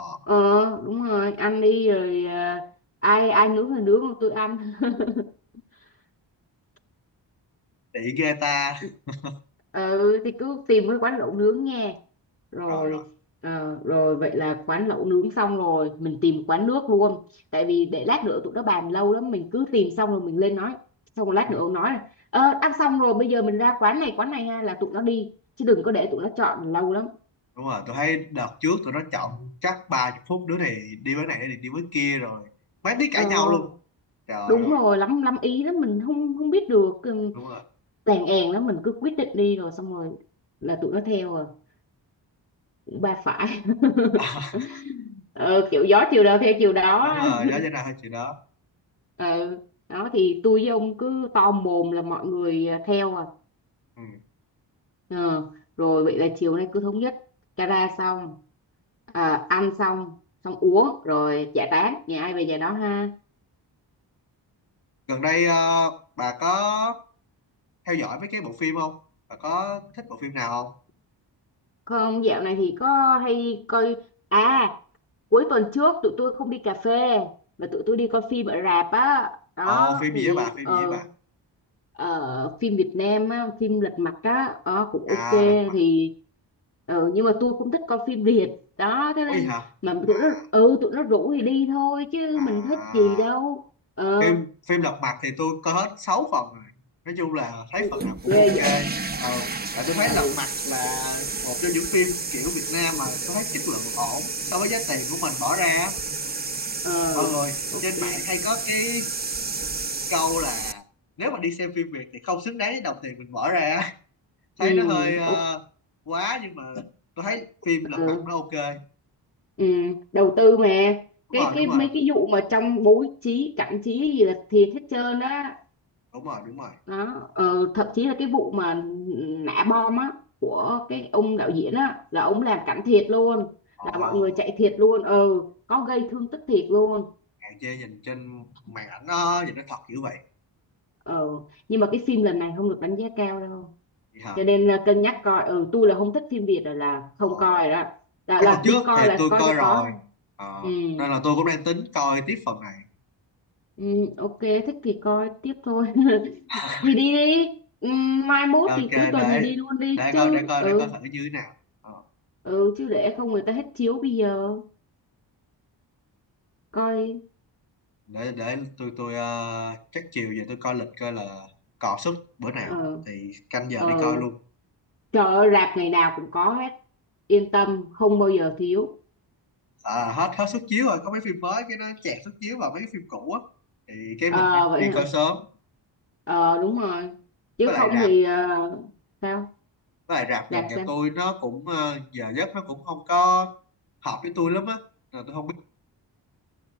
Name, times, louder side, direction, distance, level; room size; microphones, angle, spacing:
voice 1, 0.3-2.7 3.0-5.3 9.7-12.0 12.5-13.1 13.4-17.2 17.5-20.8 21.2-22.1 22.3-25.3 25.6-27.1 33.2-33.7 34.5-37.4 38.1-40.2 40.6-41.5 42.9-44.2 44.5-47.6 49.2-49.6 49.9-53.3 55.1-55.5 55.8-57.2 57.6-58.3 59.1-60.1 60.4-63.1 71.9-74.0 74.3-74.8 75.3-77.3 77.6-81.1 82.0-86.1 86.9-89.5 89.8-93.6 94.0-94.4 97.8-97.9 98.3-98.7 99.9-100.4 106.8-107.4 108.0-108.2 114.6-115.4 118.0-118.3 119.6-121.0 121.3-125.6 126.9-130.2 130.4-133.5 133.9-137.1 141.1-141.4 141.7-143.7 144.4-147.9 148.3-150.0 150.6-151.1 153.8-156.4 156.8-157.5 157.8-160.9 162.5-164.7 166.7-167.2 172.6-173.0 173.8-174.2 175.1-176.7 177.3-178.9 184.3-185.1 186.3-187.2 187.6-188.9 189.2-189.5 190.5-190.9, left 2 dB, 30° left, 1.8 m, -22 dB
voice 2, 7.9-9.4 12.7-13.0 27.6-32.5 32.8-33.7 34.3-34.8 37.3-37.6 44.2-44.8 47.0-48.4 54.0-54.2 65.1-67.0 67.9-68.9 69.3-70.7 79.6-81.0 85.1-85.6 89.3-89.6 90.1-90.4 92.3-93.3 94.2-96.7 97.1-98.9 99.2-106.0 107.1-109.1 110.1-110.8 111.2-113.9 114.6-115.6 116.1-116.9 117.2-118.9 121.3-121.9 126.1-126.8 133.8-134.4 137.4-140.2 144.1-144.4 147.2-147.6 148.4-149.9 150.4-150.7 151.0-152.9 156.5-156.9 158.7-159.5 160.0-161.5 161.8-162.0 168.1-171.5 171.8-174.3 179.8-183.5 183.9-184.5 184.8-185.5 187.7-188.1 190.1-193.5 194.0-194.8 195.1-195.5, left 4 dB, 55° left, 2.2 m, -27 dB
sound 1, 97.8-110.7, right 4 dB, 20° right, 1.1 m, -30 dB
15.5 x 8.5 x 4.9 m
cardioid pair, 65°, 44 cm